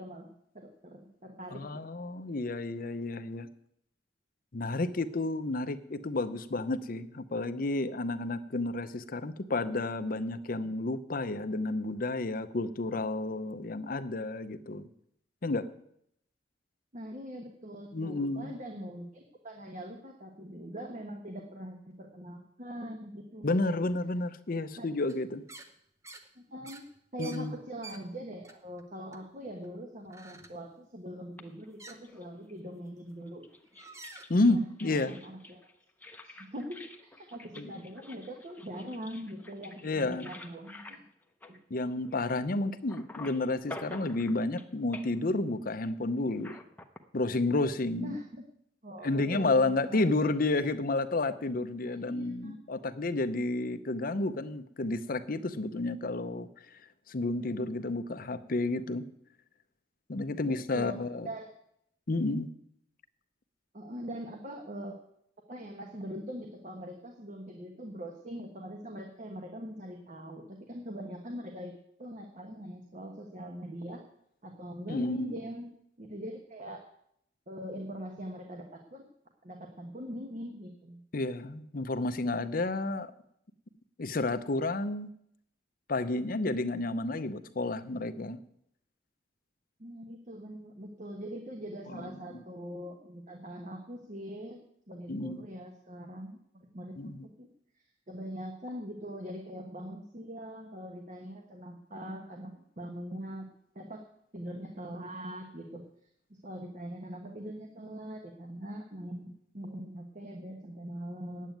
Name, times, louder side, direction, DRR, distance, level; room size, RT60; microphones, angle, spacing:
voice 1, 0.0-1.8 16.9-23.8 24.8-24.9 26.3-26.8 27.1-33.5 34.5-35.6 36.2-41.0 41.5-41.6 48.0-48.4 48.8-50.6 51.8-52.5 60.4-61.0 61.2-61.5 63.7-65.0 65.5-71.7 72.0-74.0 74.4-75.7 76.0-76.8 77.5-79.1 79.4-81.0 89.8-94.6 94.9-97.1 97.4-97.5 98.1-103.5 103.7-104.1 104.3-105.8 106.3-111.5, equal, 40° right, 3 dB, 1.2 m, -42 dB
voice 2, 1.5-3.5 4.5-14.8 15.4-15.7 17.9-18.6 23.4-25.4 27.2-27.5 34.3-35.1 37.6-37.7 39.8-40.3 41.7-46.6 47.1-48.2 49.0-56.8 57.1-59.1 60.1-61.3 62.1-62.5 74.9-75.3 81.1-83.1 84.0-85.1 85.9-88.4 92.0-92.1 95.1-95.4 97.0-97.3, left 2 dB, 50° left, 11 dB, 0.7 m, -31 dB
sound 1, 25.1-25.2 25.5-25.7 26.0-26.3 26.6-28.0 28.4-28.8 29.1-29.6 30.0-30.6 31.8-32.0 32.9-33.1 33.7-34.3, right 3 dB, 15° right, 0.9 m, -49 dB
sound 2, 31.4-32.7 33.3-42.6 42.9-44.7 44.9-45.3 46.4-47.0, left 2 dB, 10° left, 0.8 m, -49 dB
8.9 x 8.3 x 9.2 m, 0.73 s
head